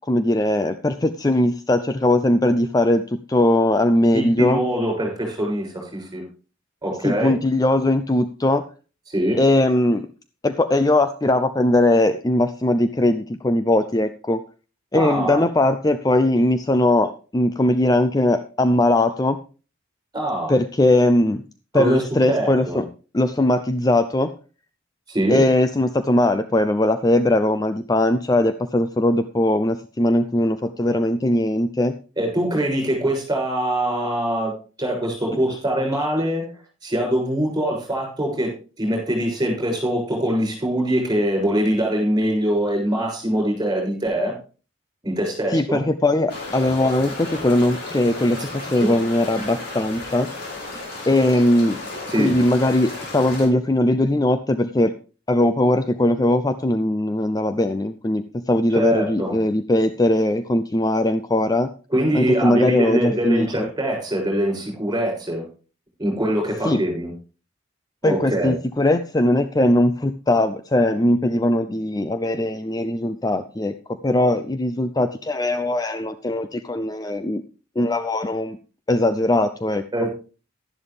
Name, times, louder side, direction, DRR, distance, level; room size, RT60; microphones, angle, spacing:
voice 1, 0.1-4.6 7.0-8.6 9.4-10.1 10.4-14.4 14.9-19.4 20.5-21.4 21.7-22.8 23.1-24.3 25.3-31.9 45.5-50.3 51.1-51.8 52.2-54.9 55.3-61.7 62.1-63.7 66.6-66.8 68.0-73.7 74.0-77.4 77.8-78.6 78.9-80.1, left 1 dB, 20° left, 10 dB, 0.5 m, -20 dB
voice 2, 4.1-6.2 6.8-7.3 9.1-9.4 14.9-15.4 20.1-20.5 21.7-22.8 25.1-25.4 32.2-34.5 34.8-36.4 36.8-44.3 45.0-45.8 49.4-49.5 52.1-52.3 58.7-59.3 61.9-65.4 66.0-67.1 68.0-68.5 79.9-80.1, right 1 dB, 20° right, 1 dB, 6.5 m, -23 dB
sound 1, 46.3-53.5, left 2 dB, 55° left, 4.8 m, -34 dB
12.0 x 11.0 x 3.4 m, 0.35 s
head